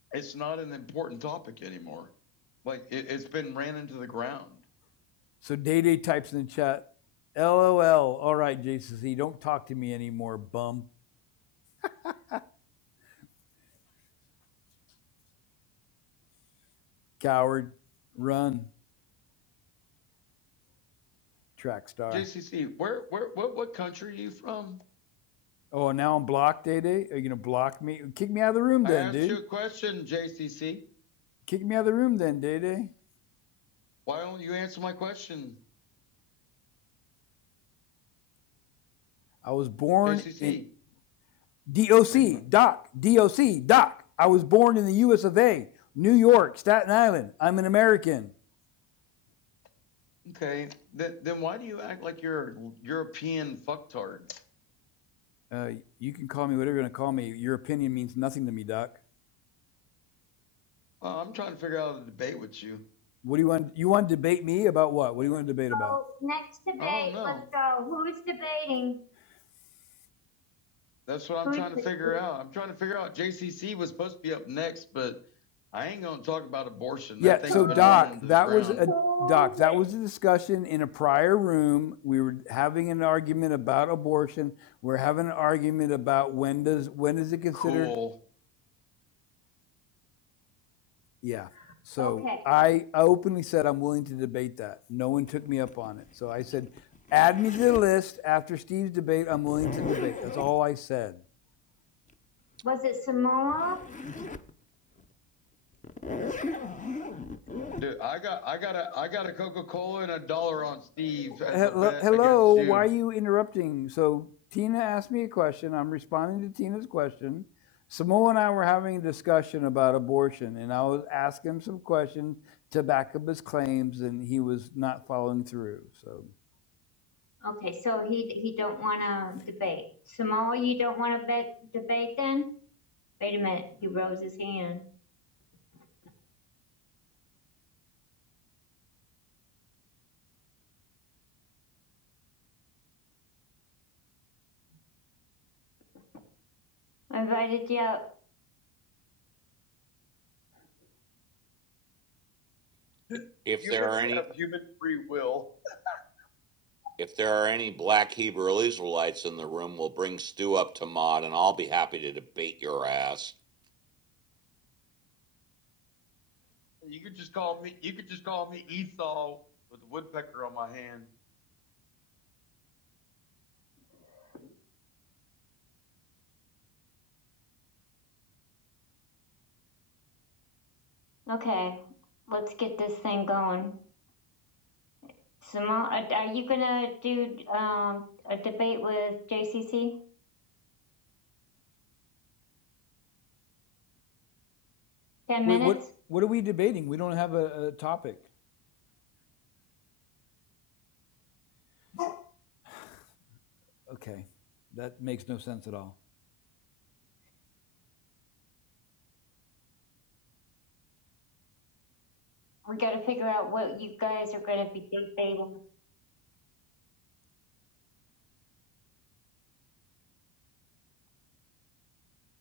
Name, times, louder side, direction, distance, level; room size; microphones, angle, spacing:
voice 1, 0.1-2.1 2.6-4.6 22.1-24.8 28.8-30.8 34.1-35.5 40.0-40.6 42.1-42.3 50.2-54.4 61.0-62.8 66.8-67.4 71.1-75.1 75.7-78.8 87.5-88.1 107.8-112.8 153.1-153.2 153.6-156.0 166.8-169.4 169.8-171.1, left 7 dB, 60° left, 1.5 m, -34 dB
voice 2, 5.4-6.8 7.4-10.8 11.8-12.4 17.2-17.7 18.2-18.7 21.6-22.2 25.7-29.4 31.5-32.9 39.4-40.5 41.7-45.7 46.0-48.3 55.5-58.9 63.2-66.0 77.2-78.9 79.3-87.9 91.2-91.5 91.9-96.7 97.1-101.2 111.5-117.4 117.9-122.4 122.7-126.2 195.5-195.8 196.1-198.1 201.9-202.2 202.7-203.0 203.9-204.2 204.8-205.9, left 16 dB, 80° left, 0.6 m, -25 dB
voice 3, 65.7-69.0 71.4-71.6 72.0-72.1 77.5-78.0 78.9-79.8 92.0-92.4 102.6-103.8 127.4-131.5 131.7-132.5 133.2-134.8 147.1-148.0 181.3-181.8 182.3-183.7 185.4-189.9 195.3-195.8 212.6-215.5, left 3 dB, 35° left, 3.5 m, -29 dB
Zipper (clothing), 95.3-98.0 99.3-100.6 103.2-103.3 103.5-104.5 105.0-105.1 105.8-107.8, left 3 dB, 15° left, 0.8 m, -36 dB
voice 4, 153.5-154.2 157.2-163.3, right 6 dB, 10° right, 0.4 m, -28 dB
14.0 x 9.0 x 4.9 m
supercardioid pair, 85°, 47 cm